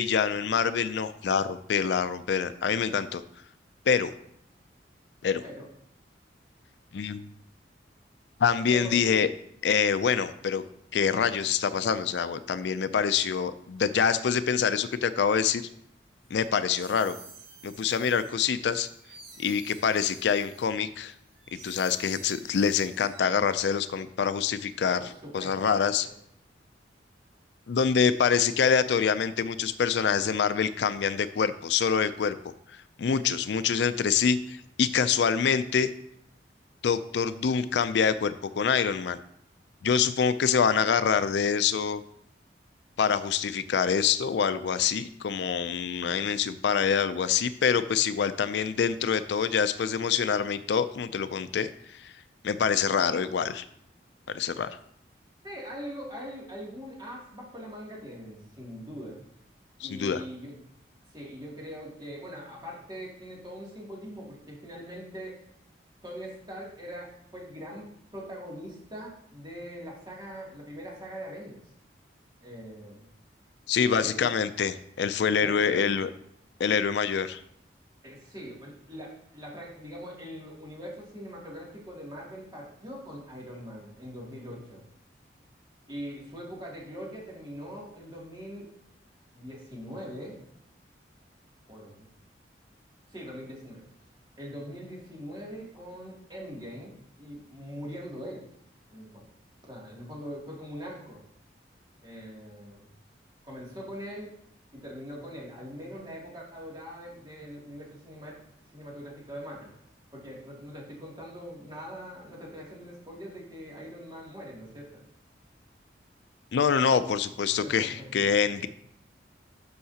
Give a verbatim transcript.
villano en Marvel, no, la va a romper, la va a romper. A mí me encantó. Pero, pero, mm, también dije, eh, bueno, pero ¿qué rayos está pasando? O sea, bueno, también me pareció, de- ya después de pensar eso que te acabo de decir, me pareció raro. Me puse a mirar cositas y vi que parece que hay un cómic, y tú sabes que se- les encanta agarrarse de los cómics para justificar cosas raras, donde parece que aleatoriamente muchos personajes de Marvel cambian de cuerpo, solo de cuerpo. Muchos, muchos entre sí, y casualmente Doctor Doom cambia de cuerpo con Iron Man. Yo supongo que se van a agarrar de eso para justificar esto o algo así, como una dimensión paralela, algo así, pero pues igual también dentro de todo, ya después de emocionarme y todo, como te lo conté, me parece raro igual, parece raro. Sí, algo, hay, algún as bajo la manga tienen, sin duda. Sin duda. Y yo, sí, yo creo que, bueno, aparte tiene todo un simbolismo, porque finalmente Tony Stark era, fue el gran protagonista de la saga, la primera saga de Avengers. Eh, Sí, básicamente, él fue el héroe, el, el héroe mayor. Eh, sí, bueno, la, la fran- digamos, el universo cinematográfico de Marvel partió con Iron Man en dos mil ocho y su época de gloria terminó en dos mil diecinueve, o no, sí, dos mil diecinueve. El dos mil diecinueve con Endgame y muriendo él, en el fondo. O sea, en el fondo fue como un arco. Eh, comenzó con él y terminó con él, al menos la época adorada de- del universo cinema- cinematográfico de Marvel. Porque no, no te estoy contando nada, no te estoy haciendo un spoiler de que Iron Man muere, ¿no es cierto? No, no, no, por supuesto que, que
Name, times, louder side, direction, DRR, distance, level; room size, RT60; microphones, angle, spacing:
voice 1, 0.0-3.2 3.9-4.1 5.2-5.4 6.9-7.3 8.4-9.3 9.6-10.6 10.9-15.7 16.3-17.2 17.6-18.9 19.4-21.1 21.6-25.0 25.3-26.1 27.7-32.4 32.7-35.9 36.8-39.2 39.8-42.0 43.0-52.1 52.4-53.7 54.3-54.8 59.8-60.2 73.7-76.1 76.6-77.4 116.5-118.7, left 6 dB, 75° left, 13 dB, 0.4 m, -26 dB
voice 2, 8.7-9.2 24.9-25.8 55.4-59.2 59.8-60.5 61.1-65.4 66.0-71.6 72.4-73.0 73.8-74.3 75.4-75.8 78.0-84.8 85.9-88.7 89.3-90.4 91.7-92.0 93.1-93.8 94.4-98.5 98.9-99.2 99.7-101.2 102.0-102.9 103.4-104.3 104.7-108.4 108.7-109.7 110.1-114.9 117.5-118.3, equal, 25° right, -4 dB, 2.5 m, -42 dB
sound 1, 16.3-23.6, right 3 dB, 75° right, 2.7 m, -51 dB
12.0 x 5.6 x 2.8 m, 0.72 s
head